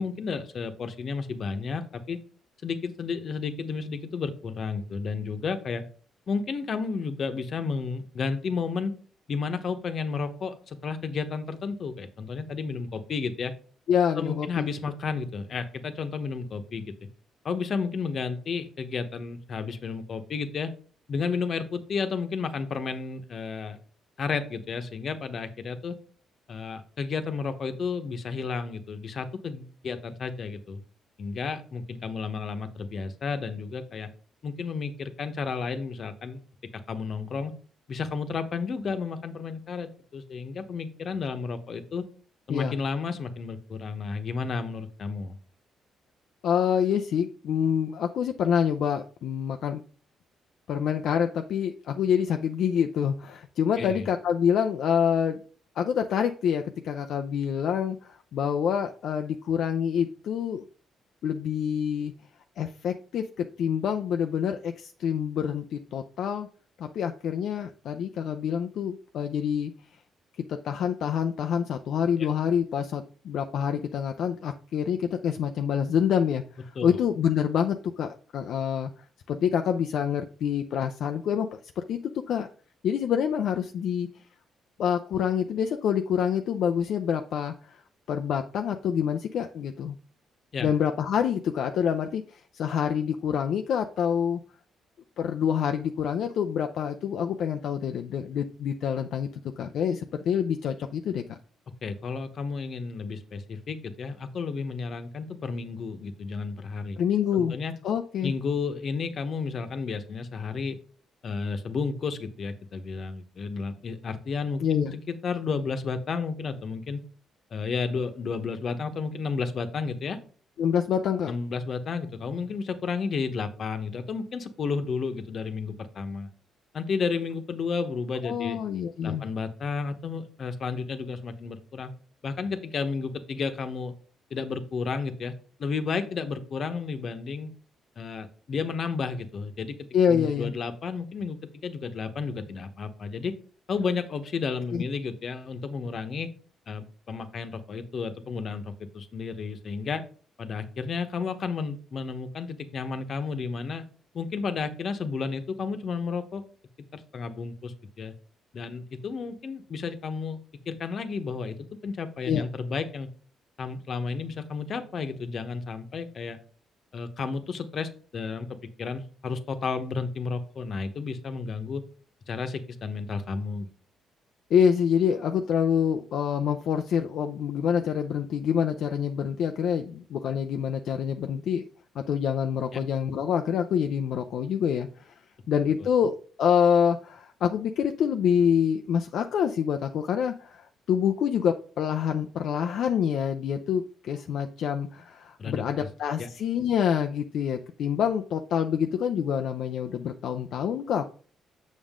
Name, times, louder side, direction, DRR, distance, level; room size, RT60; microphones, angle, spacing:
voice 1, 0.0-2.2 2.6-5.8 6.3-8.9 9.3-13.5 14.2-16.9 17.4-20.7 21.1-23.8 24.2-26.0 26.5-30.8 31.2-34.1 34.4-36.4 36.9-37.5 37.9-42.0 42.5-45.4 53.8-54.1 72.2-72.3 76.7-77.0 90.5-90.7 101.8-107.0 107.3-107.7 108.2-110.8 111.2-117.0 117.5-120.2 121.3-126.3 126.7-128.6 129.0-131.9 132.2-133.9 134.3-135.3 135.6-137.5 138.0-139.8 140.1-143.3 143.7-146.3 146.7-150.0 150.4-153.8 154.1-156.4 156.9-158.1 158.5-160.4 160.7-163.1 163.6-166.4 166.9-168.5 168.8-171.8 172.3-173.7 182.7-182.8 195.4-195.6 196.2-196.3, left 5 dB, 55° left, 9 dB, 1.0 m, -32 dB
voice 2, 13.9-14.7 42.5-42.8 46.4-49.8 50.7-55.4 55.8-60.6 61.2-62.1 62.6-66.5 66.8-69.7 70.5-78.9 79.3-82.5 82.8-84.1 84.8-87.8 88.1-90.0 90.6-94.4 95.2-99.3 99.6-101.2 107.0-107.5 107.8-108.3 114.6-114.9 120.6-121.3 128.2-129.2 139.9-140.5 144.7-144.8 162.3-162.4 174.5-181.6 182.0-185.2 185.5-201.1, left 8 dB, 70° left, 6 dB, 0.5 m, -26 dB
7.3 x 6.3 x 3.7 m, 0.42 s
cardioid pair, 90°, 0 cm